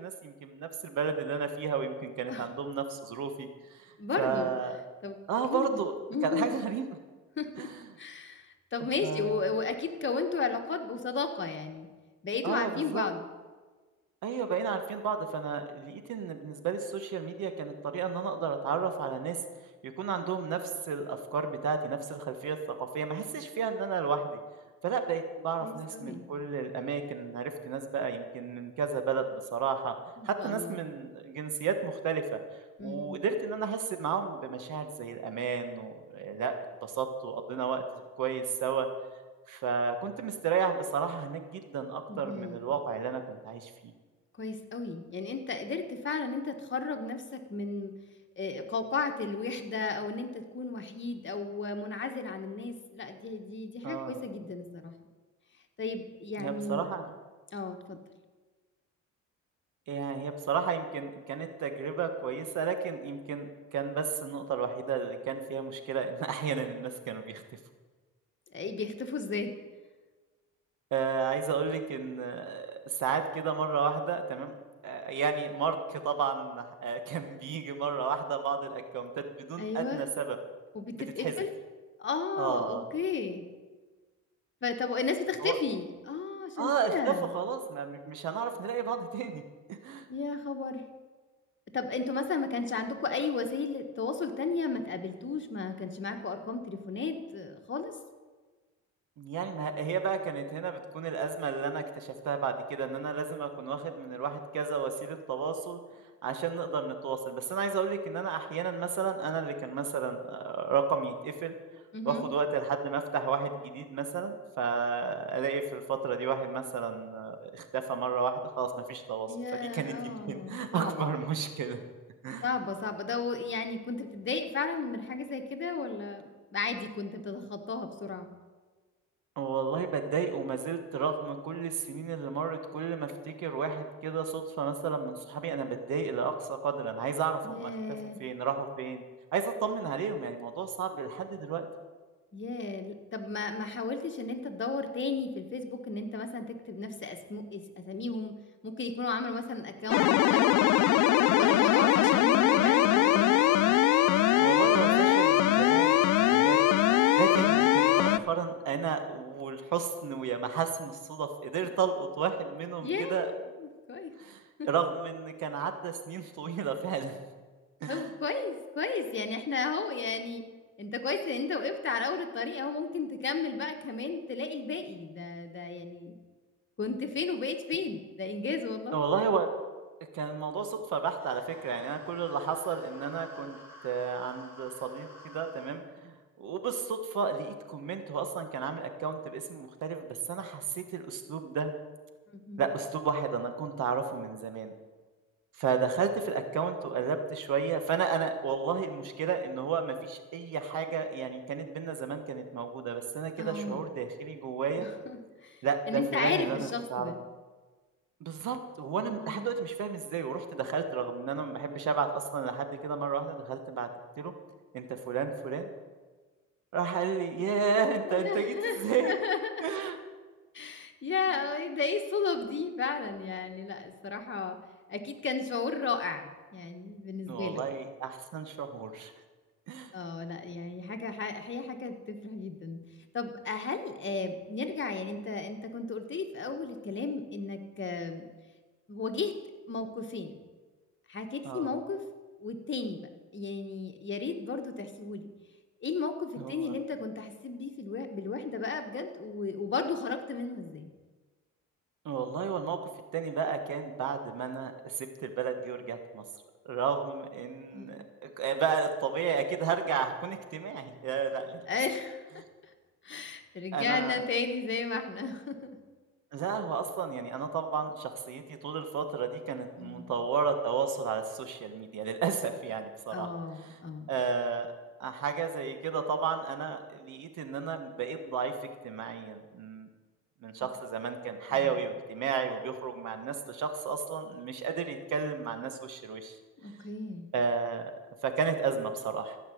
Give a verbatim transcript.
ناس يمكن من نفس البلد اللي أنا فيها ويمكن كانت عندهم نفس ظروفي، ف برضه! طب آه إمم، برضه، كان اهم. حاجة غريبة. طب ماشي، و ف وأكيد كوّنتوا علاقات وصداقة يعني، بقيتوا آه عارفين بعض. بالضبط. أيوه بقينا عارفين بعض، فأنا لقيت إن بالنسبة لي السوشيال ميديا كانت طريقة إن أنا أقدر أتعرّف على ناس يكون عندهم نفس الأفكار بتاعتي، نفس الخلفية الثقافية، ما أحسّش فيها إن أنا لوحدي، فلأ بقيت باعرف كويس ناس من أوي. كل الأماكن، عرفت ناس بقى يمكن من كذا بلد بصراحة، ما حتى شاء ناس الله. من جنسيات مختلفة، اهم. وقدرت إن أنا أحس معاهم بمشاعر زي الأمان و لأ اتبسطت وقضّينا وقت كويس سوا، فكنت مستريّح بصراحة هناك جدًا أكتر من اهم. الواقع اللي أنا كنت عايش فيه. كويس أوي، يعني أنت قدرت فعلًا إن أنت تخرّج نفْسك من آآ قوقعة الوِحدة أو إن أنت تكون وحيد أو منعزل عن الناس، لأ دي دي دي حاجة كويسة آه. جدًا الصراحة. طيب هي يعني بصراحة آه اتفضل. يعني هي بصراحة يمكن كانت تجربة كويسة، لكن يمكن كان بس النقطة الوحيدة اللي كان فيها مشكلة إن أحيانًا الناس كانوا بيختفوا. آآ بيختفوا إزاي؟ آآ عايز أقول لِك إن ساعات كده مرّة واحدة تمام، آآ يعني مارك طبعًا آآ كان بييجي مرّة واحدة بعض الأكاونتات بدون أدنى أيوه، سبب وبتتقفل؟ بتتحذف. آه آه. أوكي. فطب والناس هو بتختفي، آه عشان آه اختفوا كده. خلاص ما م مش هنعرف نلاقي بعض تاني. يا خبر! طب أنتم مثلًا ما كانش عندكم أي وسايل تواصل تانية، ما اتقابلتوش، ما كانش معاكم أرقام تليفونات خالص؟ يعني ما هي بقى كانت هنا بتكون الأزمة اللي أنا اكتشفتها بعد كده، إن أنا لازم أكون واخد من الواحد كذا وسيلة تواصل عشان نقدر نتواصل، بس أنا عايز أقول لِك إن أنا أحيانًا مثلًا أنا اللي كان مثلًا آآ رقمي يتقفل وآخد اهم. وقت لحد ما أفتح واحد جديد مثلًا، فألاقي في الفترة دي واحد مثلًا اختفى مرّة واحدة خلاص ما فيش تواصل، فدي ياه! كانت يمكن آه أكبر صعبة. مشكلة. صعبة، صعبة. ده ويعني كنت بتتضايق فعلًا من حاجة زي كده والّا عادي كنت بتتخطاها بسرعة؟ والله باتضايق وما زلت رغم كل السنين اللي مرّت كل ما أفتكر واحد كده صُدفة مثلًا من صحابي أنا باتضايق لأقصى قدر، أنا عايز أعرف هُم اختفوا ياه! فين، راحوا فين، عايز أطمن عليهم، يعني الموضوع صعب لحد دلوقتي. ياه! طب ما ما حاولتش إن أنت تدوّر تاني في الفيسبوك إن أنت مثلًا تكتب نفس أسم اس أساميهم، ممكن يكونوا عملوا مثلًا account مختلف والّا الموضوع فشل؟ والله هو فشل نهائي، نهائي، لكن يمكن مؤخرًا أنا ولحُسن ويا محاسن الصُدف قدرت ألقط واحد منهم كده ياه! كويس. رغم إن كان عدّى سنين طويلة فعلًا. طب كويس، كويس، يعني إحنا أهو يعني أنت كويس إن أنت وقفت على أول الطريق أهو، ممكن تكمّل بقى كمان تلاقي الباقي، ده ده يعني كنت فين وبقيت فين، ده إنجاز والله. والله هو كان الموضوع صُدفة بحتة على فكرة، يعني أنا كل اللي حصل إن أنا كنت عند صديق كده تمام، وبالصدفة لقيت comment هو أصلًا كان عامل account باسم مختلف، بس أنا حسيت الأسلوب ده لأ، اهم. أسلوب واحد أنا كنت أعرفه من زمان، فدخلت في الaccount وقلّبت شوية، فأنا أنا والله المشكلة إن هو ما فيش أي حاجة يعني كانت بيننا زمان كانت موجودة، بس أنا كده شعور آه. داخلي جوايا لأ، إن ده أنت فلان عارف اللي أنا كنت الشخص ده. أعرفه. بالضبط، وأنا م لحد دلوقتي مش فاهم إزاي، ورُحت دخلت رغم إن أنا ما باحبش أبعت أصلًا لحد كده مرّة واحدة، دخلت بعتت له: "أنت فلان، فلان؟" راح قال لي: "ياه! أنت أنت جيت إزاي؟" ياه! ده إيه الصُدف دي فعلًا يعني، لأ الصراحة أكيد كان شعور رائع يعني بالنسبة لك. والله أحسن شعور. آه، لأ يعني حاجة ح هي حاجة تفرح جدًا. طب هل آآ نرجع يعني أنت أنت كنت قُلت لي في أول الكلام إنك واجهت موقفين، حكيت لي آه. موقف والتاني بقى، يعني يا ريت برضه تحكيه لي، إيه الموقف التاني اللي هو أنت كنت حسيت بيه في الو بالوحدة بقى بجد و وبرضه خرجت منه إزاي؟ والله هو الموقف التاني بقى كان بعد ما أنا سِبت البلد دي ورجعت مصر، رغم إن إمم. ك بقى الطبيعي أكيد هارجع هاكون اجتماعي، لا، لأ للأسف. رجعنا أنا تاني زي ما إحنا. لأ، هو أصلًا يعني أنا طبعًا شخصيتي طول الفترة دي كانت اهم. مطوّرة التواصل على السوشيال ميديا للأسف يعني بصراحة. آه، آه. آآ حاجة زي كده طبعًا أنا لقيت إن أنا بقيت ضعيف اجتماعيًا، إمم، من شخص زمان كان حيوي إمم. واجتماعي وبيخرج مع الناس لشخص أصلًا مش قادر يتكلم مع الناس وِش لوِش. أوكي. آآ فكانت أزمة بصراحة.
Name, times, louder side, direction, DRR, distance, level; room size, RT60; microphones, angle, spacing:
voice 1, 0.0-4.8 5.3-6.0 6.2-6.8 7.5-7.9 9.0-9.4 12.4-13.0 14.2-19.4 19.8-24.4 24.8-29.9 30.2-32.4 32.8-36.6 36.8-38.9 39.5-43.9 53.8-54.2 56.4-57.1 59.9-67.4 70.9-74.5 74.8-80.4 80.9-81.3 82.4-82.8 85.4-85.6 86.6-89.4 89.7-90.1 99.2-105.8 106.2-111.5 112.0-121.8 122.2-122.4 129.4-137.7 138.2-139.0 139.3-141.7 154.4-156.0 156.3-156.6 157.1-163.3 164.2-167.1 167.8-168.1 178.9-179.5 180.1-183.6 183.8-191.7 192.6-194.7 195.6-204.9 205.6-207.1 208.2-213.9 214.2-214.3 214.7-215.7 216.7-219.2 219.6-220.0 221.3-221.4 227.3-229.1 229.7-229.9 241.4-241.7 246.4-246.7 252.0-252.8 253.1-256.2 256.6-261.6 263.7-264.2 266.3-273.3 273.6-273.8 274.1-274.7 275.0-278.5 278.8-279.9 280.4-286.4 287.3-287.8 288.2-289.4, right 6 dB, 80° right, 8 dB, 1.5 m, -32 dB
voice 2, 4.0-4.5 5.0-5.2 5.5-5.8 6.1-6.6 7.4-7.7 8.0-11.9 12.2-13.2 25.6-26.3 30.2-30.9 32.8-33.2 42.1-42.6 44.4-47.9 48.4-54.9 55.8-56.9 57.5-58.0 68.5-69.5 79.6-80.0 80.7-81.5 82.0-83.4 84.6-87.3 90.1-90.8 91.7-97.9 111.9-112.3 119.3-121.2 122.4-128.3 137.4-138.2 142.3-148.3 148.6-150.9 151.3-153.3 162.8-164.1 164.6-164.7 167.9-170.4 170.8-176.1 176.8-179.0 192.3-192.6 203.4-203.9 204.8-205.6 205.9-207.2 209.1-209.5 218.1-219.8 220.5-224.6 224.9-226.3 226.5-227.6 229.9-232.8 233.1-238.3 238.9-239.3 239.7-240.3 241.1-242.0 242.4-243.0 243.3-245.3 245.8-250.9 257.7-258.0 261.7-262.4 263.0-265.8 269.8-270.1 273.1-274.1 281.5-281.8 286.6-287.3, left 4 dB, 40° left, 5 dB, 1.7 m, -34 dB
sound 1, 149.9-158.2, left 15 dB, 85° left, 0.6 m, -22 dB
sound 2, 181.1-185.8, equal, 10° right, 4.1 m, -52 dB
15.0 x 6.0 x 9.3 m, 1.3 s
cardioid pair, 90°, 30 cm